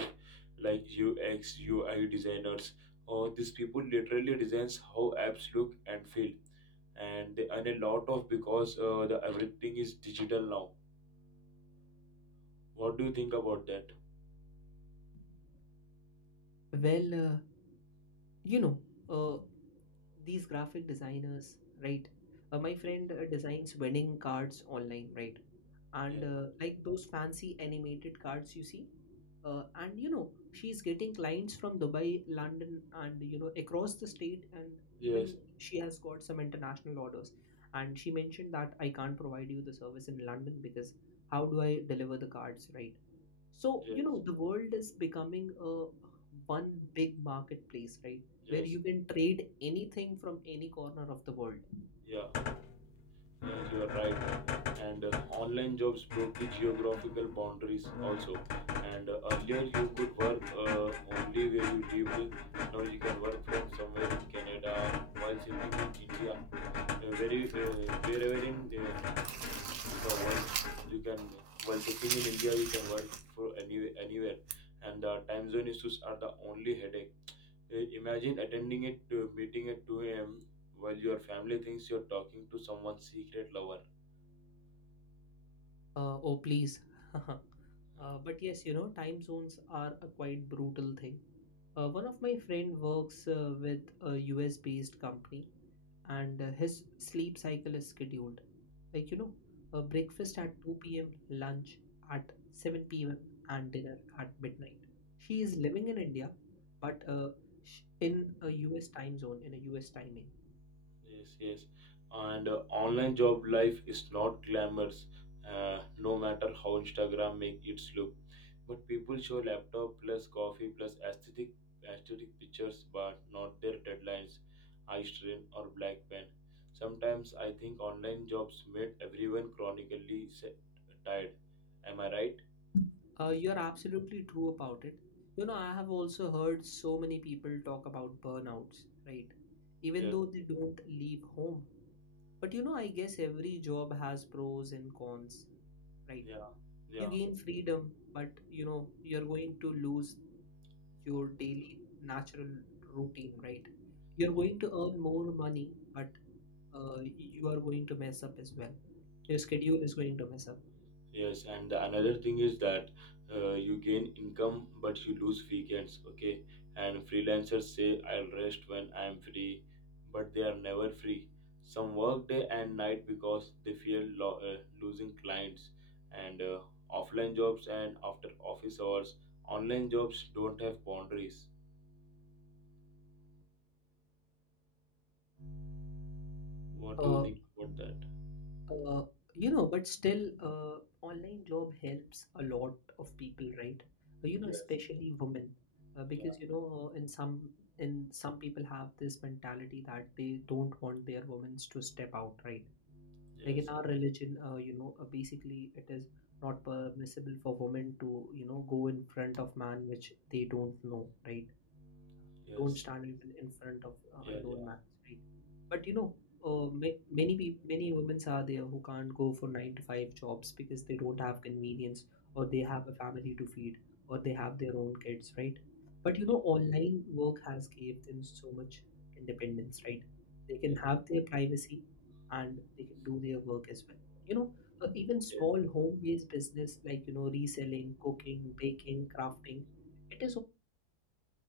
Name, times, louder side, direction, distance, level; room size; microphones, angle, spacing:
voice 1, 0.0-6.3 7.0-10.7 12.7-14.0 26.1-26.2 29.1-29.2 33.3-33.4 35.0-35.3 43.9-44.0 48.4-48.6 52.1-52.3 53.4-54.2 54.8-62.3 62.7-66.4 67.0-69.0 69.3-69.4 69.9-70.5 70.9-73.1 73.4-80.4 80.8-83.8 88.0-88.1 111.0-121.5 121.8-122.3 122.5-124.4 124.9-126.3 126.8-130.5 131.0-131.3 131.8-132.3 139.3-139.5 140.0-140.1 141.2-141.3 145.1-145.4 146.2-147.1 150.6-151.1 151.7-151.8 152.7-152.9 153.5-154.2 155.7-155.8 157.2-157.3 158.8-159.3 160.7-160.8 161.1-169.6 170.1-171.2 171.6-175.7 176.1-179.1 179.4-181.5 185.4-187.3 187.6-188.9 194.4-194.6 196.1-196.3 202.9-203.6 211.8-212.6 214.2-214.7 215.1-215.7 228.5-229.3 230.4-230.5 232.1-232.3 233.0-233.1 234.2-234.3 235.3-235.4 239.9-240.2, equal, 35° right, 0.7 m, -38 dB
voice 2, 16.7-17.4 18.4-18.8 19.0-19.5 20.2-22.0 22.5-25.3 25.9-28.9 29.4-30.3 30.5-37.3 37.7-40.9 41.3-42.9 43.5-45.9 46.3-47.4 47.7-48.2 48.5-51.8 86.0-87.4 88.0-91.2 91.7-95.4 96.0-98.3 98.9-99.3 99.7-101.8 102.0-102.2 102.6-104.7 105.2-106.3 106.8-107.3 107.7-110.3 132.7-132.9 133.2-134.9 135.4-139.2 139.8-141.6 142.4-145.4 146.1-146.2 147.0-150.1 151.1-151.7 152.0-153.6 154.2-156.1 156.7-158.8 159.3-160.6 187.0-187.3 188.7-189.0 189.3-192.7 193.2-193.7 194.2-195.5 195.9-197.5 197.8-202.6 203.4-206.0 206.4-211.4 212.6-214.8 215.0-215.2 215.7-216.1 216.4-222.0 222.3-223.7 224.1-225.5 226.0-228.8 229.2-230.0 230.5-231.8 232.3-232.6 233.0-233.8 234.3-234.5 234.8-239.6 240.2-240.4, left 4 dB, 65° left, 0.5 m, -38 dB
sound 1, 52.1-52.8 53.1-53.2 53.4-71.2, left 6 dB, 80° left, 1.2 m, -40 dB
sound 2, 67.4-68.5 68.8-70.9 71.2-73.3 73.6-73.7 74.5-74.6, right 8 dB, 65° right, 1.0 m, -41 dB
4.3 x 3.5 x 3.1 m
omnidirectional pair, 1.7 m